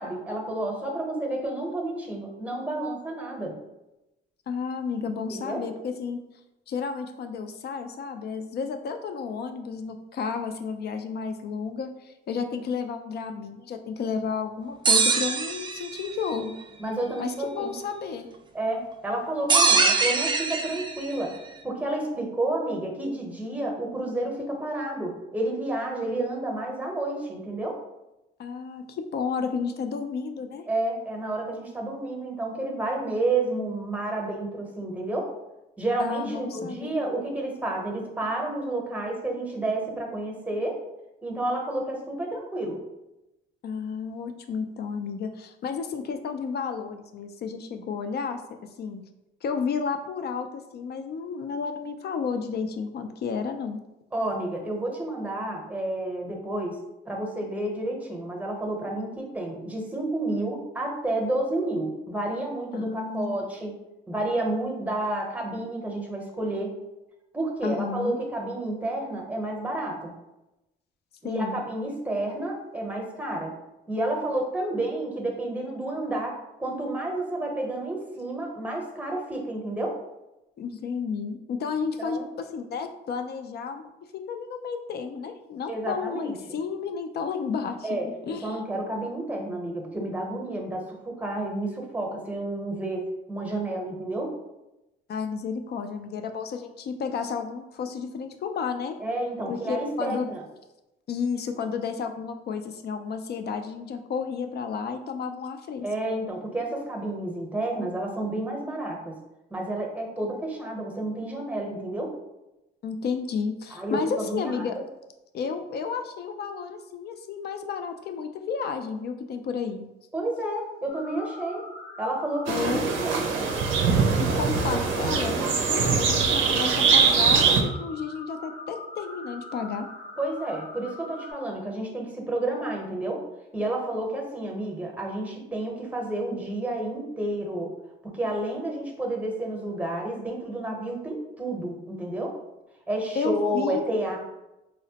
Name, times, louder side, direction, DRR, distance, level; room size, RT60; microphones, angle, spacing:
voice 1, 0.0-3.6 5.3-5.6 16.8-17.7 18.5-21.4 21.6-27.8 30.7-35.3 35.8-40.8 41.2-42.8 54.1-56.8 57.0-63.8 64.1-66.7 67.3-70.1 71.2-73.5 73.9-80.0 82.0-82.2 85.7-86.6 87.8-93.0 93.3-94.4 99.0-100.4 105.8-109.2 109.5-112.1 113.8-114.8 120.1-121.6 122.0-123.5 130.2-133.2 133.5-137.7 138.0-142.3 142.9-144.2, right 1 dB, 5° right, 0 dB, 0.8 m, -30 dB
voice 2, 4.5-6.2 6.7-16.6 17.2-18.3 28.4-30.6 36.0-36.9 43.6-48.4 48.8-49.0 49.4-53.8 62.7-63.3 67.6-68.2 71.2-71.6 80.6-88.6 95.1-99.0 99.5-100.3 101.1-105.9 112.8-114.8 115.3-119.9 122.5-122.9 124.2-129.9 143.2-143.8, left 5 dB, 55° left, 7 dB, 0.4 m, -32 dB
sound 1, 14.9-16.1 19.5-21.0, right 4 dB, 25° right, 0.4 m, -22 dB
sound 2, 120.9-131.3, left 2 dB, 80° left, 1.3 m, -42 dB
sound 3, 122.5-127.6, right 5 dB, 75° right, 0.5 m, -22 dB
3.9 x 2.1 x 2.8 m, 0.96 s
cardioid pair, 90°, 20 cm